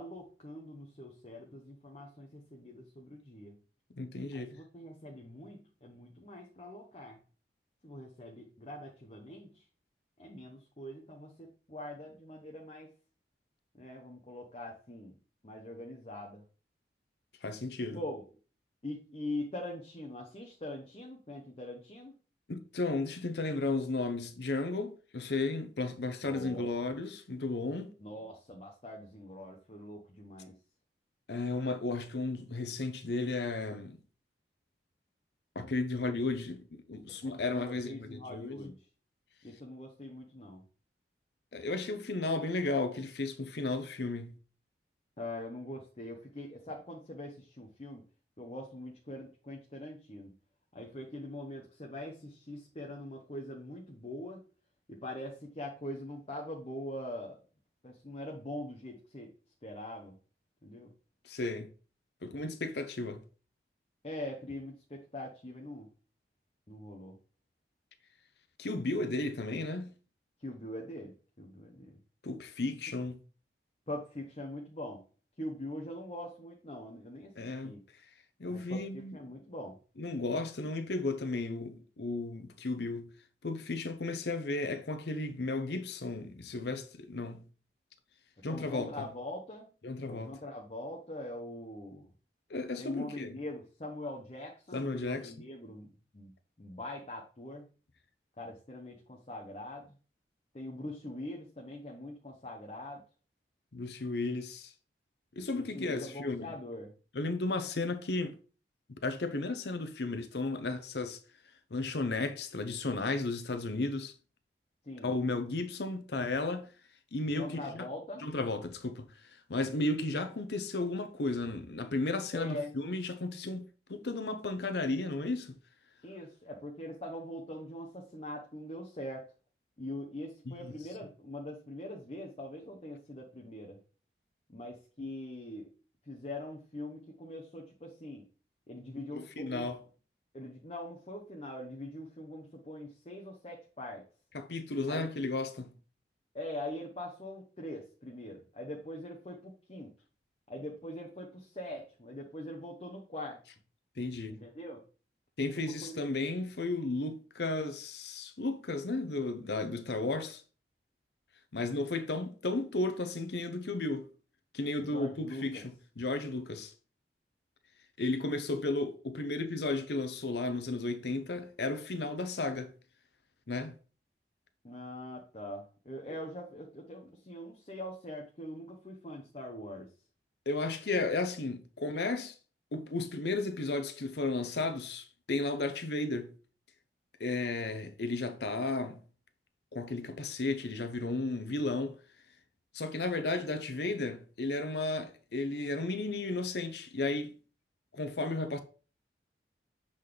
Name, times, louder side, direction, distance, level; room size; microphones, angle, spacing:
voice 1, 0.0-3.6 4.3-7.2 7.8-9.6 10.2-12.9 13.7-15.2 15.4-16.4 17.9-18.2 18.8-22.1 26.2-26.7 28.0-30.6 37.2-38.8 39.4-40.6 45.2-48.0 48.4-50.3 50.7-54.4 54.9-57.4 57.8-59.3 59.6-60.1 60.6-60.9 64.0-65.9 66.7-67.2 70.4-71.9 73.9-75.0 75.4-77.8 78.5-79.8 88.5-89.7 90.1-92.1 92.8-95.9 96.1-96.3 96.6-97.7 98.4-99.9 100.5-103.0 105.6-106.9 114.9-115.1 117.4-118.3 122.3-122.8 126.0-129.3 129.8-133.8 134.5-135.7 136.1-138.3 138.7-139.7 140.3-144.1 144.9-145.1 146.3-149.9 150.5-153.4 154.3-154.8 155.6-156.0 164.9-165.6 174.6-179.9, left 1 dB, 35° left, 0.8 m, -43 dB
voice 2, 3.9-4.5 17.4-18.0 22.5-27.9 31.3-34.0 35.6-38.7 41.5-44.3 61.2-61.7 62.2-63.2 68.6-69.9 72.2-73.2 77.4-77.7 78.4-79.2 80.0-83.1 83.4-87.5 88.4-89.1 89.8-90.4 92.5-93.3 94.7-95.3 103.7-104.7 105.4-106.5 107.1-108.4 108.9-111.2 111.7-114.1 115.0-116.7 117.1-117.9 118.2-119.1 119.5-125.6 130.5-130.7 139.1-139.8 144.3-145.7 154.0-154.4 155.4-160.4 161.5-164.1 164.5-166.7 168.0-172.7 173.5-173.7 180.5-182.4 182.7-186.3 187.2-189.0 189.7-192.0 192.7-197.3 197.9-198.6, left 2 dB, 70° left, 0.7 m, -34 dB
7.3 x 3.9 x 3.3 m
head